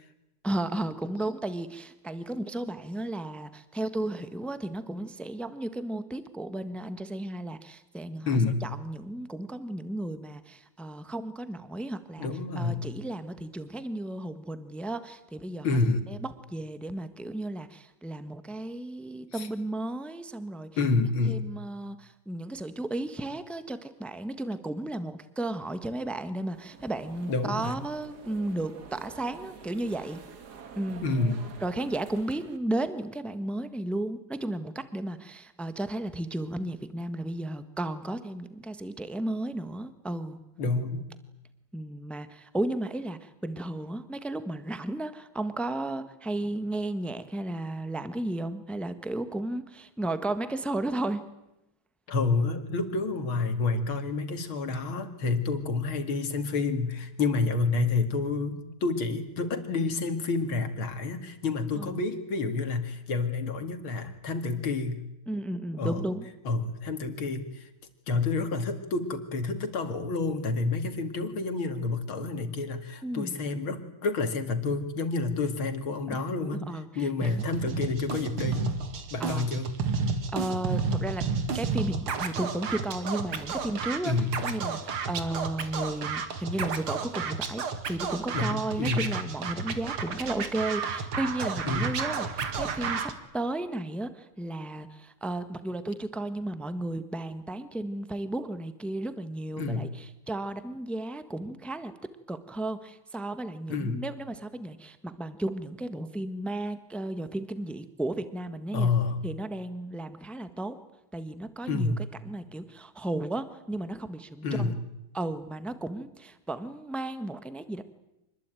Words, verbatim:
Ờ, ờ, cũng đúng, tại vì tại vì có một số bạn á là theo tôi hiểu á, thì nó cũng sẽ giống như cái mô típ của bên Anh Trai Say Hi là sẽ họ sẽ Ừm, chọn những cũng có những người mà ờ, không có nổi hoặc là đúng ờ, rồi. chỉ làm ở thị trường khác giống như Hùng Huỳnh vậy á, thì bây giờ họ Ừm, sẽ bóc về để mà kiểu như là làm một cái tân binh mới, xong rồi ừm, dắt ừm, thêm ờ, những cái sự chú ý khác á, cho các bạn, nói chung là cũng là một cái cơ hội cho mấy bạn để mà mấy bạn đúng rồi. có ừ, được tỏa sáng á, kiểu như vậy. Ừ. Ừm, Rồi khán giả cũng biết đến những cái bạn mới này luôn. Nói chung là một cách để mà ờ, cho thấy là thị trường âm nhạc Việt Nam là bây giờ còn có thêm những ca sĩ trẻ mới nữa. Ừ. đúng. Ừ, mà ủa nhưng mà ý là bình thường á, mấy cái lúc mà rảnh á, ông có hay nghe nhạc hay là làm cái gì không? Hay là kiểu cũng ngồi coi mấy cái show đó thôi? Thường á, lúc trước ngoài ngoài coi mấy cái show đó thì tôi cũng hay đi xem phim, nhưng mà dạo gần đây thì tôi tôi chỉ tôi ít đi xem phim rạp lại á. Nhưng mà tôi Ờ. có biết, ví dụ như là dạo gần đây nổi nhất là Thám Tử Kiên. Ừ, ừ, ừ, ờ đúng đúng. ờ Thám Tử Kiên, trời tôi rất là thích, tôi cực kỳ thích Victor Vũ luôn, tại vì mấy cái phim trước nó giống như là Người Bất Tử hay này kia là Ừ. tôi xem rất rất là xem, và tôi giống như là tôi fan của ông đó luôn á. Ờ. Nhưng mà Thám Tử Kiên thì chưa có dịp đi. Bạn coi Ờ. chưa? Ờ, thật ra là cái phim hiện tại thì tôi vẫn chưa coi, nhưng mà những cái phim trước á, Ừ, giống như là ờ, người hình như là người vợ cuối cùng thì phải, thì tôi cũng có đúng. coi. Ừ, Nói chung là mọi người đánh giá cũng khá là ok. Tuy nhiên là hình như á, là cái phim sắp tới này á là ờ, mặc dù là tôi chưa coi nhưng mà mọi người bàn tán trên Facebook rồi này kia rất là nhiều, với lại ừ, cho đánh giá cũng khá là tích cực hơn so với lại ừ, những, nếu nếu mà so với những mặt bằng chung những cái bộ phim ma uh, và phim kinh dị của Việt Nam mình đó ờ, nha, thì nó đang làm khá là tốt, tại vì nó có ừ, nhiều cái cảnh mà kiểu hù á, nhưng mà nó không bị sượng ừ, trân. Ừ, mà nó cũng vẫn mang một cái nét gì đó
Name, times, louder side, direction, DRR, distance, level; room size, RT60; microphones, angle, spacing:
voice 1, 0.4-12.3 12.5-15.8 16.1-20.7 21.3-30.2 30.8-31.0 31.6-40.4 41.7-51.2 61.7-62.0 65.3-66.3 73.0-73.3 76.1-76.2 76.5-77.4 79.2-79.6 80.3-81.2 81.5-84.1 84.4-101.9 102.3-108.9 109.2-110.8 111.1-111.9 112.2-114.7 115.1-117.8, right 1 dB, ahead, 11 dB, 1.0 m, -34 dB
voice 2, 8.3-8.7 12.2-12.9 15.6-16.0 19.3-19.5 20.8-21.4 27.3-27.8 31.0-31.5 40.6-41.1 52.1-65.0 65.8-66.0 66.4-67.7 68.1-76.7 76.9-78.7 79.1-79.7 84.0-84.4 88.3-89.1 91.6-91.9 99.6-99.9 103.7-104.0 108.7-109.3 111.7-112.0 114.4-114.8, left 3 dB, 70° left, 8 dB, 3.0 m, -29 dB
sound 1, 26.5-32.6, right 6 dB, 50° right, 2.1 m, -47 dB
Scratching (performance technique), 77.2-93.1, right 5 dB, 75° right, 2.7 m, -32 dB
26.0 x 20.5 x 9.2 m, 0.89 s
omnidirectional pair, 2.4 m